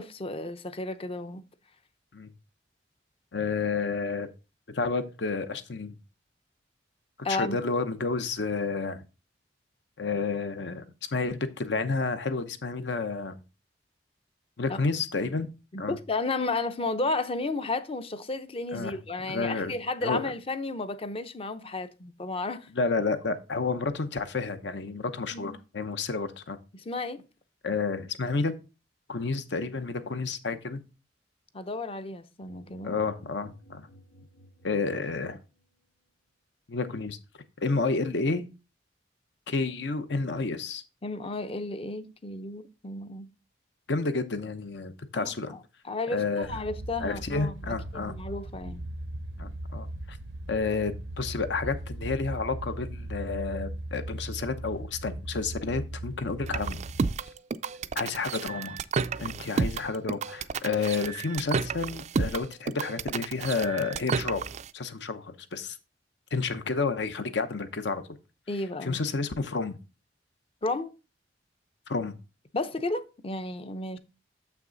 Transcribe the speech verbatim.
في سو- ساخرة كده و... مم. آه بتاع الواد آه، اشتن كوتشر ده، آم، اللي هو متجوز آه آه اسمها ايه البت اللي عينها حلوه دي، اسمها ميلا ميلا كونيس تقريبا. بص اه انا انا في موضوع اساميهم وحياتهم الشخصيه دي تلاقيني زيرو، اه انا يعني اخري آه، لحد العمل هو الفني وما بكملش معاهم في حياتهم فما اعرف. لا لا لا لا، هو مراته انت عارفاها يعني، مراته مشهوره، هي ممثله برضه. اه اسمها ايه؟ آه، اسمها ميلا كونيز تقريبا، ميلا كونيز حاجه كده. هدور عليها، استنى اه كده. اه اه آه، ميلا كونيز، ام اي ال اي كي يو ان اي اس. ام اي ال اي كي يو ام اي. جامده جدا يعني، بنت عسول قوي. عرفتها آه عرفتها، عرفتيها؟ اه اه اكيد اه معروفه يعني. اه اه آه، بصي بقى، حاجات اللي هي ليها علاقه بال آه، بمسلسلات، او استني، مسلسلات ممكن اقول لك على، عايزة حاجة دراما، انت عايزة حاجة دراما. آه في مسلسل، آه لو انت تحب الحاجات اللي فيها، هي مش رعب، مسلسل مش رعب خالص، بس تنشن كده ولا هيخليك قاعدة مركزة على طول. ايه في بقى؟ مسلسل اسمه فروم. روم. فروم. بس كده يعني؟ ماشي.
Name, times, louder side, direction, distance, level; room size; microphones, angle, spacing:
voice 1, 0.0-1.4 7.2-7.6 14.7-14.8 15.7-22.7 25.3-25.6 26.7-27.2 31.5-33.0 41.0-43.3 45.1-45.6 45.8-48.8 68.5-69.0 70.6-70.9 72.5-74.0, left 2 dB, 30° left, 0.6 m, -33 dB
voice 2, 3.3-4.3 4.7-5.9 7.3-9.0 10.0-10.8 11.1-13.4 14.6-15.5 15.8-16.0 18.7-19.0 19.3-19.7 20.0-20.3 22.7-26.6 27.6-28.5 29.1-30.8 32.8-33.9 34.6-35.4 36.7-37.2 37.6-38.5 39.5-40.8 43.9-45.5 46.1-46.5 47.0-48.2 49.4-50.2 50.5-56.8 58.0-58.8 59.2-64.5 64.7-65.8 66.3-68.0 68.8-69.8 71.9-72.1, left 4 dB, 70° left, 0.8 m, -30 dB
sound 1, 32.4-35.6, equal, 85° left, 1.6 m, -54 dB
sound 2, 46.4-57.1, right 1 dB, 85° right, 0.6 m, -38 dB
sound 3, 56.5-64.7, right 5 dB, 40° right, 0.3 m, -31 dB
7.2 x 5.9 x 3.9 m
head